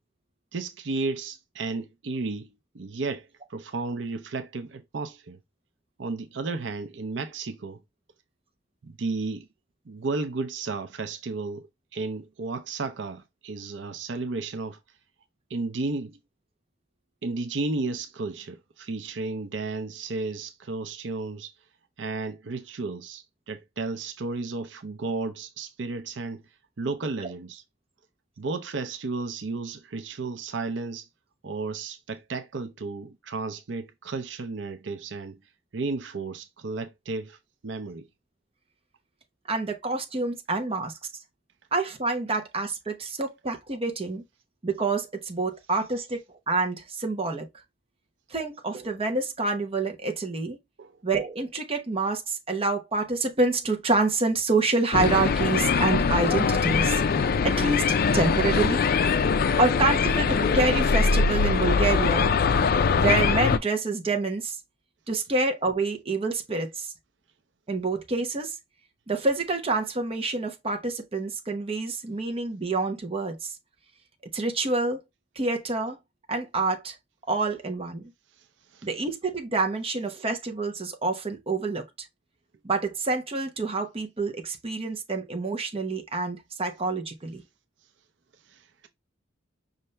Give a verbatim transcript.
This creates an eerie yet profoundly reflective atmosphere. On the other hand, in Mexico, the Guelguitza festival in Oaxaca is a celebration of indi- indigenous culture, featuring dances, costumes, and rituals that tell stories of gods, spirits, and local legends. Both festivals use ritual silence or spectacle to transmit cultural narratives and reinforce collective memory. And the costumes and masks. I find that aspect so captivating because it's both artistic and symbolic. Think of the Venice Carnival in Italy, where intricate masks allow participants to transcend social hierarchies and identities, at least temporarily. Or consider the Bukari festival in Bulgaria, where men dress as demons to scare away evil spirits. In both cases, the physical transformation of participants conveys meaning beyond words. It's ritual, theater, and art all in one. The aesthetic dimension of festivals is often overlooked, but it's central to how people experience them emotionally and psychologically.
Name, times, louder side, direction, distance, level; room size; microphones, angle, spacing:
voice 1, 0.5-5.4 6.0-7.8 8.8-9.5 9.9-14.8 15.5-16.2 17.2-21.5 22.0-27.6 28.4-31.1 31.4-35.4 35.7-37.4 37.6-38.1 50.8-51.0 78.4-78.9 88.4-88.9, right 3 dB, 80° right, 0.6 m, -33 dB
voice 2, 39.5-40.9 41.7-44.2 44.6-47.5 48.3-50.6 51.0-58.8 59.6-62.3 62.7-64.6 65.1-66.9 67.7-68.6 69.1-73.6 74.3-75.0 75.4-76.0 76.3-76.9 77.3-78.0 78.8-81.8 82.6-87.4, right 3 dB, 30° right, 0.9 m, -27 dB
sound 1, 54.9-63.6, left 5 dB, 55° left, 0.4 m, -22 dB
5.5 x 2.6 x 3.2 m
head